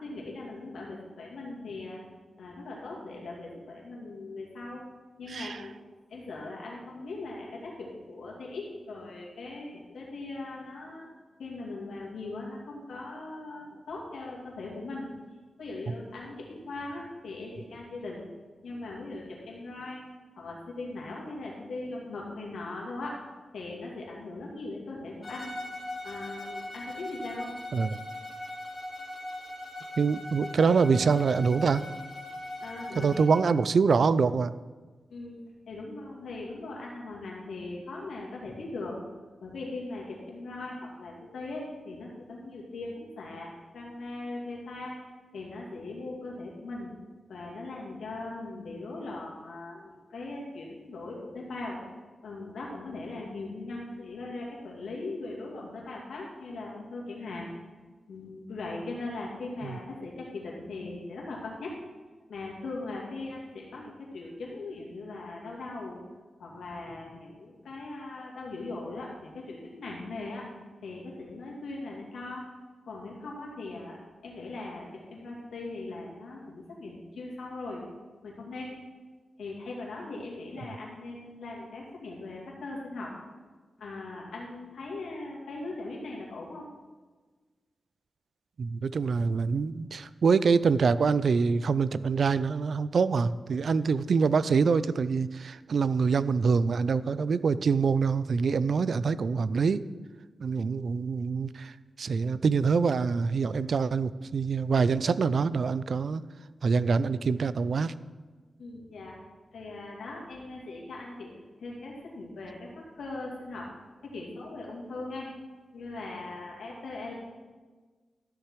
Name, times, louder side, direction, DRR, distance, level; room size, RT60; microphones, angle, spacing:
voice 1, 0.0-2.0 2.4-4.9 5.2-5.8 6.1-11.1 11.4-15.1 15.6-18.3 18.6-20.0 20.4-23.2 23.5-25.5 26.0-27.6 32.6-33.2 35.1-39.0 39.4-45.0 45.3-46.9 47.3-51.8 52.2-57.5 58.1-61.8 62.3-66.0 66.4-70.4 70.8-72.5 72.9-77.8 78.2-78.8 79.4-83.2 83.8-86.7 108.6-109.2 109.5-113.7 114.0-115.3 115.7-117.1, left 2 dB, 85° left, -3 dB, 2.6 m, -40 dB
Bowed string instrument, 25.2-33.5, left 1 dB, 50° left, 2.6 m, -40 dB
voice 2, 30.0-31.8 33.0-34.5 59.6-59.7 88.6-99.8 100.4-101.7 102.0-106.2 106.6-107.9, right 5 dB, 70° right, 16 dB, 0.4 m, -25 dB
13.0 x 6.8 x 4.8 m, 1.4 s
cardioid pair, 70°, 0 cm